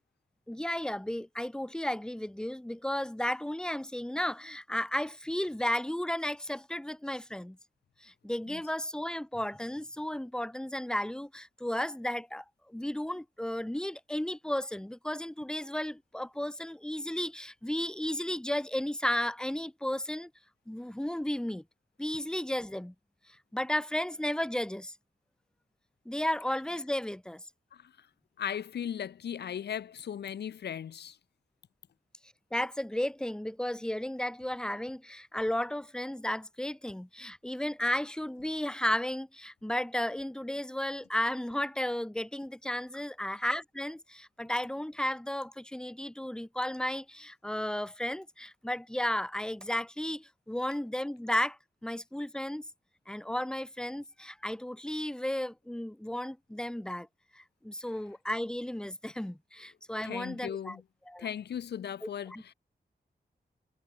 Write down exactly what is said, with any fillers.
Yeah, yeah, be, I totally agree with you because that only I'm saying now. I, I feel valued and accepted with my friends. They give us so importance so importance and value to us that uh, we don't uh, need any person, because in today's world a person easily, we easily judge any sa- any person whom we meet. We easily judge them, but our friends never judge us. They are always there with us. I feel lucky I have so many friends. That's a great thing, because hearing that you are having a lot of friends, that's great thing. Even I should be having, but uh, in today's world I am not uh, getting the chances. I have friends, but I don't have the opportunity to recall my uh, friends. But yeah, I exactly want them back, my school friends and all my friends. I totally wi- mm, want them back, so I really miss them. So I want Thank them back. you. Thank you, Sudha, for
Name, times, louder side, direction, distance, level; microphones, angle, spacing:
voice 1, 0.5-7.6 8.0-20.3 20.7-21.6 22.0-22.9 23.5-24.9 26.1-27.4 32.5-52.6 53.1-57.1 57.3-60.8 61.1-61.3 62.0-62.5, left 1 dB, 5° left, 0.8 m, -34 dB
voice 2, 28.4-31.2 60.0-60.8 61.2-62.5, left 9 dB, 75° left, 0.5 m, -37 dB
wide cardioid pair, 90°, 17 cm